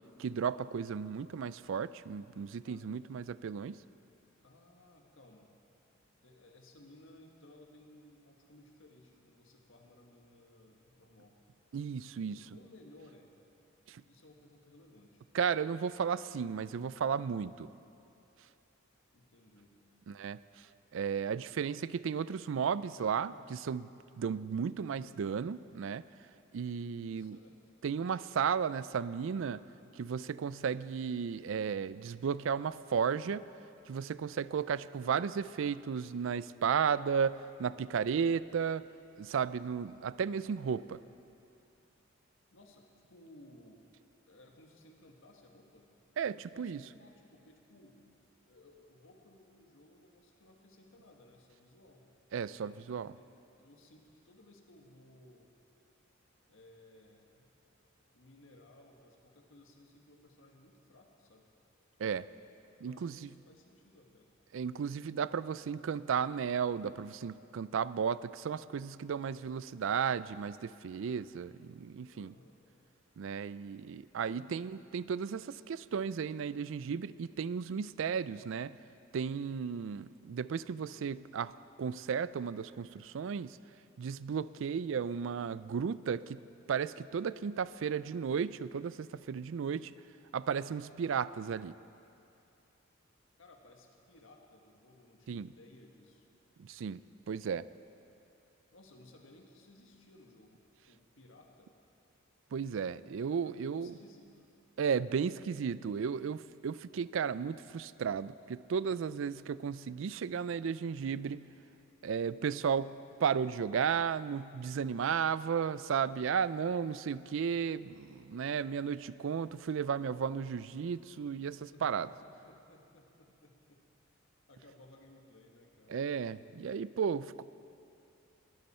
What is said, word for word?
que dropa coisa muito mais forte, uns itens muito mais apelões. Ah, calma. Essa mina, então, ela tem um sistema diferente, porque você farma na mina normal. Isso, isso. Não é, não é. Isso é uma pergunta relevante. Cara, eu não vou falar sim, mas eu vou falar muito. Entendi. Né? É, a diferença é que tem outros mobs lá que são, dão muito mais dano, né? E tem uma sala nessa mina que você consegue é, desbloquear uma forja, que você consegue colocar tipo vários efeitos na espada, na picareta, sabe, no, até mesmo em roupa. Nossa, tipo, é como se você encantasse a roupa? É, tipo isso. É, só visual. Eu sinto que toda vez que eu vou é, minerar ou fazer qualquer coisa assim, eu sinto meu personagem muito fraco, sabe? É, inclusive, faz sentido até. É, inclusive dá pra você encantar anel, dá pra você encantar bota, que são as coisas que dão mais velocidade, mais defesa, enfim. Né? E aí tem, tem todas essas questões aí na Ilha Gengibre e tem os mistérios, né? Tem, depois que você a, conserta uma das construções, desbloqueia uma gruta que parece que toda quinta-feira de noite ou toda sexta-feira de noite aparecem uns piratas ali. Cara, parece que pirata no jogo, não tinha ideia disso. Sim, pois é. Nossa, eu não sabia nem que isso existia no jogo. Pirata. Pois é, eu... eu... É, bem esquisito. Eu, eu, eu fiquei, cara, muito frustrado, porque todas as vezes que eu consegui chegar na Ilha Gengibre, é, o pessoal parou de jogar, não, desanimava, sabe? Ah, não, não sei o quê, né? Meia-noite de conto, fui levar minha avó no jiu-jitsu e essas paradas. Acabou a gameplay, né, cara? É, e aí, pô, ficou...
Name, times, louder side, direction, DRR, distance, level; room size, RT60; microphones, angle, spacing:
voice 1, 0.2-3.8 11.7-12.4 13.9-14.0 15.3-17.7 20.1-20.7 20.9-23.9 24.2-26.0 26.5-27.4 27.8-29.6 29.9-33.5 33.9-38.9 39.2-41.0 46.2-46.8 52.3-53.2 62.0-62.3 62.8-63.3 64.5-72.3 73.2-78.8 79.1-81.5 81.8-83.6 84.0-89.9 90.3-91.8 95.3-95.5 96.6-97.0 97.3-97.7 102.5-103.9 104.8-111.5 112.0-122.1 125.9-127.4, right 7 dB, 70° right, 17 dB, 0.4 m, -34 dB
voice 2, 4.4-5.5 6.2-11.4 12.2-13.4 13.9-15.2 19.1-19.8 23.3-23.5 27.2-27.6 42.5-43.8 44.2-45.9 46.3-48.0 48.5-55.5 56.5-57.5 58.1-61.5 62.8-64.3 72.1-72.6 74.3-74.8 93.4-96.3 98.7-101.7 103.4-104.5 121.7-124.1 124.5-126.1, left 1 dB, 70° left, 2 dB, 1.7 m, -59 dB
21.5 x 13.5 x 4.4 m, 2.7 s
head